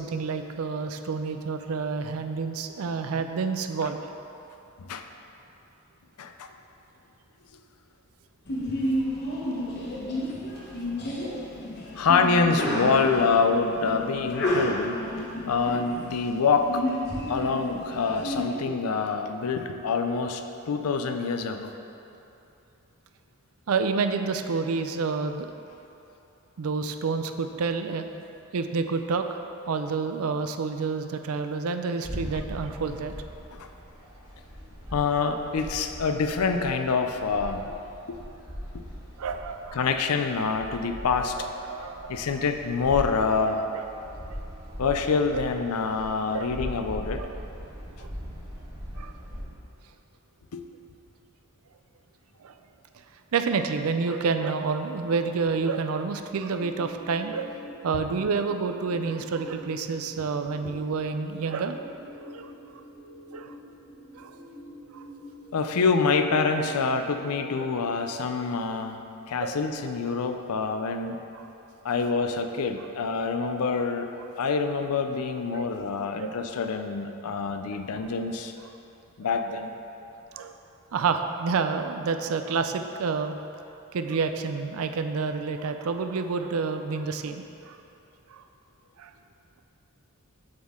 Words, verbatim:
something like uh, Stone Age or uh, Hadrian's, uh, Hadrian's Wall. Hadrian's Wall uh, would uh, be incredible. Uh, the walk along uh, something uh, built almost two thousand years ago. Uh, imagine the stories uh, those stones could tell uh, if they could talk, all the uh, soldiers, the travelers, and the history that unfold there. Uh, it's a different kind of uh, connection uh, to the past, isn't it? More uh, partial than uh, reading about it. Definitely, when you can, uh, al- where you, you can almost feel the weight of time. Uh, do you ever go to any historical places uh, when you were in younger? A few, my parents uh, took me to uh, some uh, castles in Europe uh, when I was a kid. Uh, remember, I remember being more uh, interested in uh, the dungeons back then. Aha, yeah, that's a classic uh, kid reaction. I can uh, relate. I probably would uh, been the same.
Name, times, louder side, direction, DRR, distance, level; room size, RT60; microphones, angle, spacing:
voice 1, 0.0-4.0 23.7-25.5 26.6-28.1 28.5-29.4 29.7-33.1 39.2-39.8 41.4-42.3 43.4-44.4 46.3-46.5 47.2-47.3 48.0-48.1 49.0-49.1 52.4-52.5 53.3-57.6 57.8-61.7 62.3-62.5 63.3-63.5 64.1-64.3 64.9-65.1 67.6-67.7 69.4-69.6 70.1-70.2 71.3-71.5 75.5-75.8 76.2-76.4 77.7-77.8 80.3-80.5 80.9-83.4 83.9-87.8 88.3-88.4 89.0-89.1, right 4 dB, 80° right, 7 dB, 0.4 m, -29 dB
voice 2, 6.2-6.5 12.0-15.0 15.5-16.9 17.3-21.7 33.5-33.7 34.9-37.8 38.1-38.2 38.7-38.8 39.7-41.4 42.1-43.6 44.8-47.2 50.5-50.6 65.5-69.0 69.3-71.2 71.8-74.1 74.4-78.5 79.2-79.7, left 4 dB, 90° left, 6 dB, 0.5 m, -26 dB
Sneeze, 8.5-18.5, left 1 dB, 50° left, 1.1 m, -31 dB
sound 1, 32.0-49.4, equal, 15° right, 1.6 m, -40 dB
sound 2, 56.6-68.4, left 1 dB, ahead, 1.4 m, -46 dB
7.4 x 6.2 x 3.6 m, 2.8 s
head